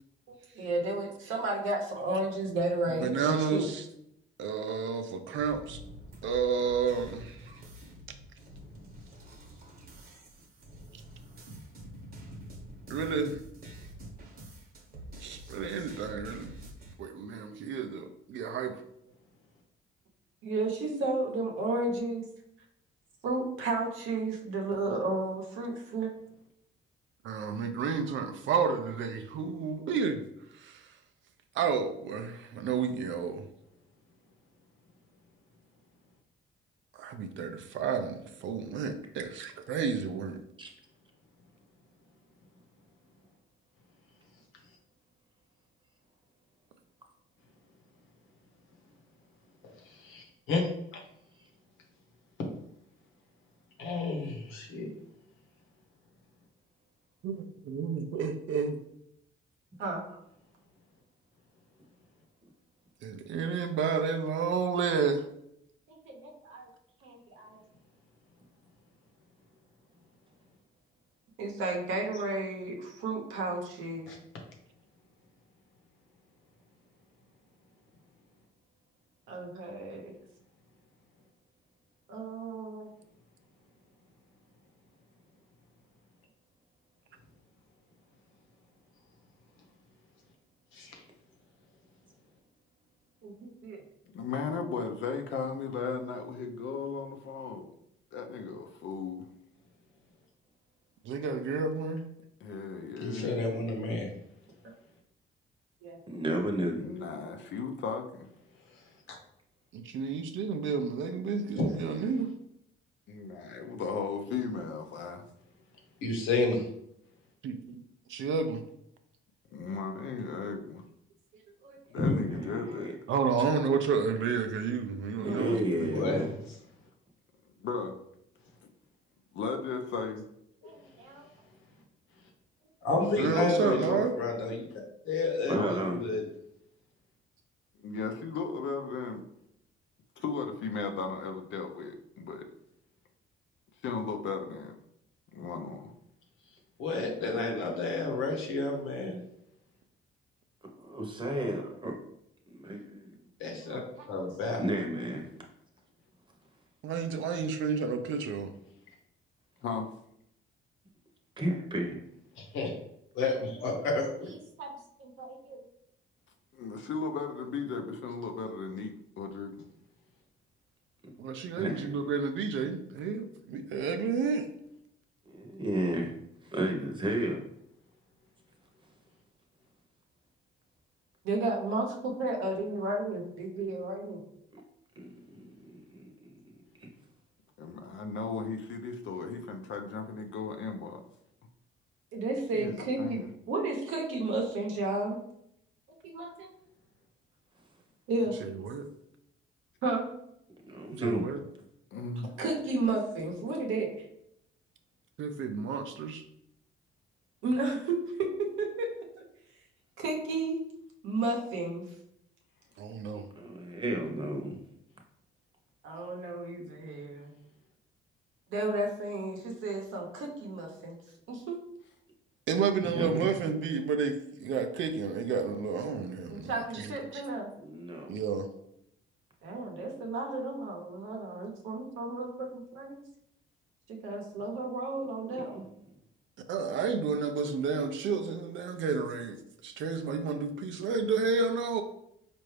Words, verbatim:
Yeah, they went. Somebody got some oranges, Gatorade. Bananas, uh, for cramps. Um, really, really anything. Really. Wait, man, kids though get hyper. Yeah, she sold them oranges, fruit pouches, the little uh, fruit snap. Uh, McGreen turned forty today. Who be? Oh, boy. I know we get old. I be thirty-five in four months. That's crazy work. Hmm? Oh, shit. Huh? Is anybody lonely? It's like Gatorade, fruit pouches. Okay. Um. Man, that boy Jay called me last night with his girl on the phone. That nigga a fool. Jay got a girlfriend? Hell yeah. You said that one the man. Yeah. Never knew. Nah, she was talking. What you mean? You still gonna be able to make a business? You still nigga? Nah, it was a whole female fire. You seen her? She ugly. My nigga ugly. That nigga just that. Hold on, I don't know what your ugly is, cause you, you know. Yeah, yeah. Bro, let's just say. I'm being honest, brother. Yeah, ugly. Yeah, she looked better than two other females I don't ever dealt with, but she don't look better than one of them. What? That ain't no damn ratio, man. I'm saying, that's not a bad name, man. Why ain't why ain't you screenshot no picture of him? Huh? Can't be. She look better than B J, but she don't look better than Neek or Jerky. Well, she ain't. She look better than B J. Hell, ugly. Yeah, ugly as hell. They got multiple pairs of these right here. These video right here. I know when he see this story, he finna try to jump in and go in inbox. They said cookie. What is cookie muffins, y'all? Cookie muffins? Yeah. Say the word. Huh? Say the word. Mm-hmm. Cookie muffins. What is that? Cookie monsters. No. Cookie muffins. I don't know. Hell no. I don't know either. Hell. That's what I seen. She said some cookie muffins. It might be the little muffins, be, but they got cookie on it. They got a little, I don't know. Chocolate chips in there? No. Yeah. Damn, that's a lot of them hoes. Hold on, it's from some motherfucking place. She gotta slow her roll on that one. Uh, I ain't doing nothing but some damn chips and some damn Gatorade. Stress, like you wanna do pizza? I ain't doing hell no.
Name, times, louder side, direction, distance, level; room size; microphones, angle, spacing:
voice 1, 0.3-3.7 20.4-22.2 23.2-26.1 59.8-60.0 65.9-66.7 67.0-67.6 71.4-74.2 79.3-80.1 82.1-82.9 93.2-93.8 104.6-104.7 105.8-106.0 121.3-121.8 122.7-122.8 125.2-125.6 130.6-131.3 153.6-154.1 163.6-163.9 164.6-164.7 165.0-165.6 181.2-184.2 192.1-193.2 193.5-195.2 196.0-196.5 198.1-198.3 199.8-200.0 202.4-204.1 207.4-208.9 210.0-210.6 211.0-211.9 215.8-217.3 218.5-221.0 221.3-221.6 226.3-227.5 229.4-233.0 233.9-235.6, right 2 dB, 90° right, 0.9 m, -33 dB
voice 2, 2.9-3.8 4.4-5.8 6.2-7.4 11.5-11.6 12.9-13.4 15.2-16.5 17.0-18.8 27.2-30.2 30.6-30.8 31.5-33.4 36.9-40.4 57.2-58.8 63.0-65.3 101.0-102.0 109.7-112.3 117.4-117.8 118.1-118.6 123.1-125.9 133.2-134.1 156.8-158.5 171.2-174.5 198.4-198.9 200.9-201.4 205.2-206.2 212.8-213.3 222.5-227.2 228.1-228.5 236.5-239.4 239.6-241.8, right 5 dB, 75° right, 0.5 m, -31 dB
sound 1, 5.4-16.9, equal, 50° right, 1.0 m, -47 dB
voice 3, 49.6-50.7 53.8-54.9 74.1-74.2 90.7-91.0 103.0-104.1 109.1-109.2 111.6-111.7 116.0-116.6 122.0-122.2 125.9-126.2 132.8-136.2 146.8-149.2 153.4-153.8 154.1-154.6 162.4-162.7 163.1-164.3, left 3 dB, 90° left, 1.0 m, -31 dB
voice 4, 94.1-97.7 98.1-99.3 102.4-103.3 106.8-108.3 113.1-115.3 119.5-120.8 121.9-123.0 127.6-127.9 129.3-130.2 133.2-134.0 135.5-135.7 137.8-139.2 140.2-142.5 143.8-144.8 145.3-145.9 159.6-159.9 166.5-169.6 187.6-191.0 192.5-193.3 201.9-202.3, left 5 dB, 70° left, 0.6 m, -36 dB
voice 5, 106.1-106.9 122.0-122.9 125.2-126.4 135.5-136.0 150.7-152.0 152.5-153.1 154.6-155.3 161.4-162.0 171.5-172.0 175.3-176.1 176.4-177.4 184.5-184.6 185.0-186.3 186.8-186.9 200.7-201.3 213.4-214.6 222.8-223.3 227.6-228.2 235.3-235.6, right 1 dB, 25° right, 0.9 m, -33 dB
4.4 x 2.6 x 3.2 m
cardioid pair, 90°, 20 cm